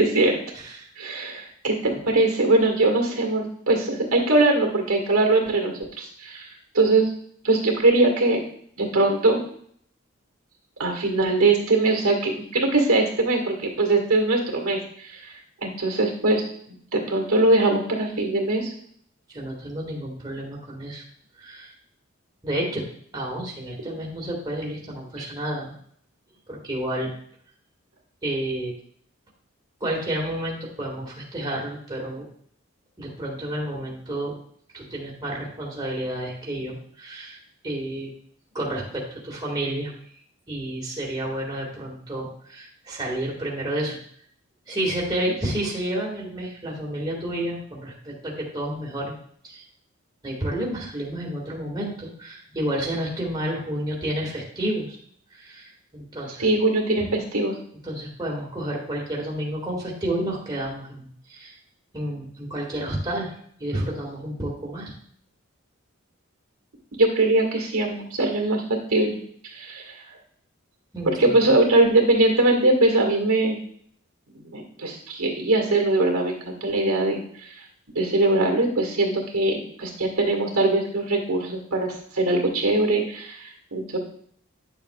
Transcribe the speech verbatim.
Es cierto. ¿Qué te parece? Bueno, yo no sé, amor, pues hay que hablarlo porque hay que hablarlo entre nosotros. Entonces, pues yo creería que de pronto a final de este mes, o sea, que creo que sea este mes porque pues este es nuestro mes. Entonces, pues de pronto lo dejamos para fin de mes. Yo no tengo ningún problema con eso. De hecho, aún si en este mes no se puede, listo, no pasa nada. Porque igual, eh, cualquier momento podemos festejarlo, pero de pronto en el momento tú tienes más responsabilidades que yo eh, con respecto a tu familia y sería bueno de pronto salir primero de eso. Si se, te, si se llevan el mes la familia tuya con respecto a que todos mejoren, no hay problema, salimos en otro momento. Igual si no estoy mal, junio tiene festivos. Entonces, sí, junio tiene festivos. Entonces podemos coger cualquier domingo con festivo y nos quedamos en, en, en cualquier hostal y disfrutamos un poco más. Yo creería que sí, amor, sería más factible. Porque pues independientemente, pues a mí me, me pues quería hacerlo, de verdad me encanta la idea de, de celebrarlo y pues siento que pues ya tenemos tal vez los recursos para hacer algo chévere. Entonces,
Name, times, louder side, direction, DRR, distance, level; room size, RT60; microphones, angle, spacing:
voice 1, 0.0-0.4 1.0-6.5 6.7-7.1 7.4-8.4 8.8-9.4 10.8-15.2 15.6-16.4 16.9-18.7 56.4-57.6 67.0-69.2 69.5-69.9 71.2-73.6 74.3-77.5 77.9-84.0, right 2 dB, 85° right, 1 dB, 1.9 m, -21 dB
voice 2, 0.6-0.9 1.9-2.0 19.3-21.0 21.4-21.7 22.4-22.8 23.1-25.8 26.5-27.1 28.2-28.7 29.8-32.3 33.0-34.4 34.7-37.4 37.6-38.1 38.5-39.9 40.5-44.0 44.7-49.1 49.4-49.6 50.2-55.0 55.3-56.5 57.8-61.5 61.9-63.3 63.6-64.9 70.9-71.5, right 1 dB, 20° right, -3 dB, 1.9 m, -30 dB
10.0 x 7.1 x 2.4 m, 0.62 s
head